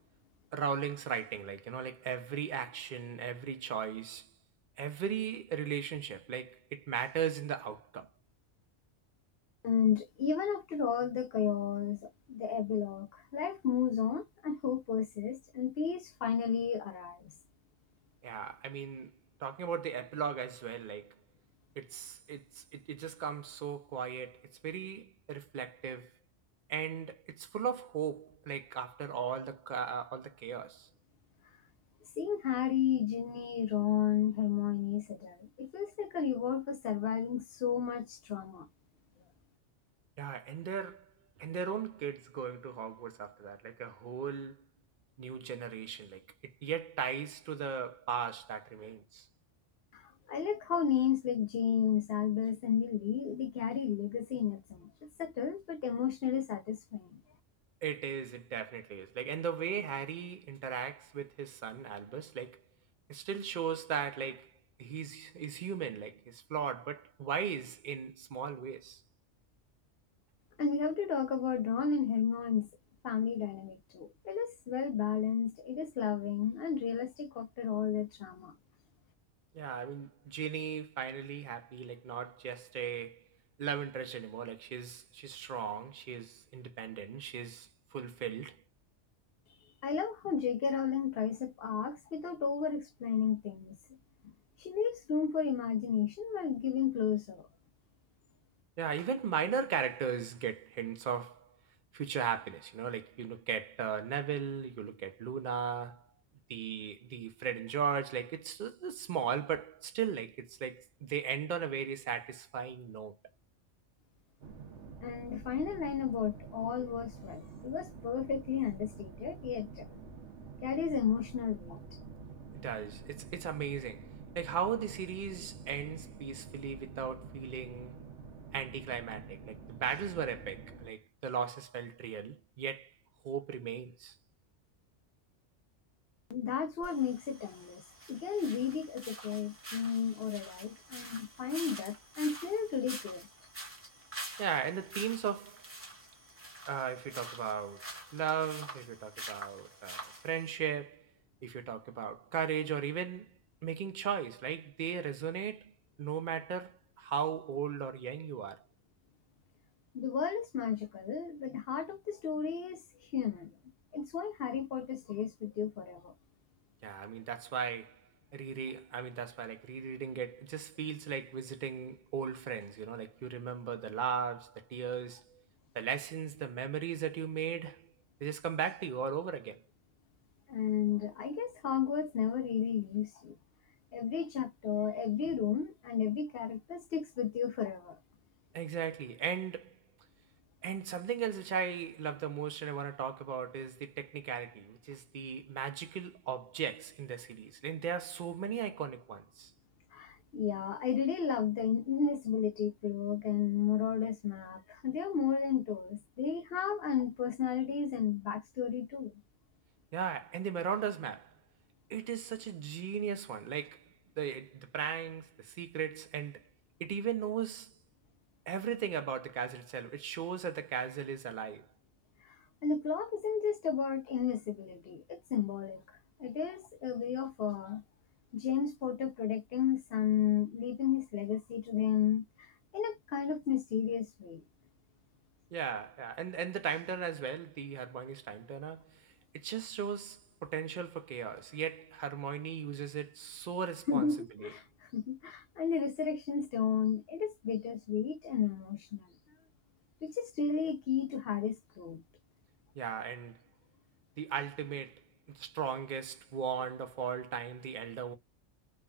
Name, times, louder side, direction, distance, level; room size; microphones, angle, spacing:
voice 1, 0.5-4.3 4.8-8.1 18.2-19.1 19.4-21.1 21.8-26.1 26.7-30.9 40.2-41.1 41.4-44.6 45.2-49.3 57.8-62.6 63.1-64.5 64.8-69.0 79.5-83.2 83.6-88.6 98.8-101.5 101.9-106.0 106.5-113.2 122.5-124.1 124.4-128.0 128.5-132.9 133.2-134.2 144.4-145.7 146.7-151.0 151.4-158.6 166.8-168.0 168.3-175.4 175.7-177.9 178.2-179.6 188.5-189.8 190.6-199.5 209.9-211.4 211.9-216.4 216.8-217.7 218.5-221.7 235.5-239.0 239.3-244.1 244.4-244.5 252.7-253.4 254.2-255.0 255.3-258.1, right 8 dB, 55° right, 0.5 m, -37 dB
voice 2, 9.6-17.3 32.2-38.7 49.9-54.9 55.2-57.2 70.6-72.7 73.0-78.5 89.8-93.8 94.6-97.5 115.0-120.0 120.6-121.8 136.3-137.8 138.1-143.3 159.9-162.8 163.1-163.5 163.9-166.1 180.5-183.4 183.9-188.0 199.9-209.2 222.3-222.4 222.6-225.8 226.2-227.8 228.3-234.4 243.9-244.6 244.9-249.1 250.0-252.0, left 8 dB, 60° left, 0.7 m, -33 dB
sound 1, 114.4-130.9, right 5 dB, 70° right, 1.0 m, -48 dB
sound 2, 136.8-150.5, right 1 dB, 10° right, 0.9 m, -47 dB
3.3 x 2.2 x 2.2 m
omnidirectional pair, 1.2 m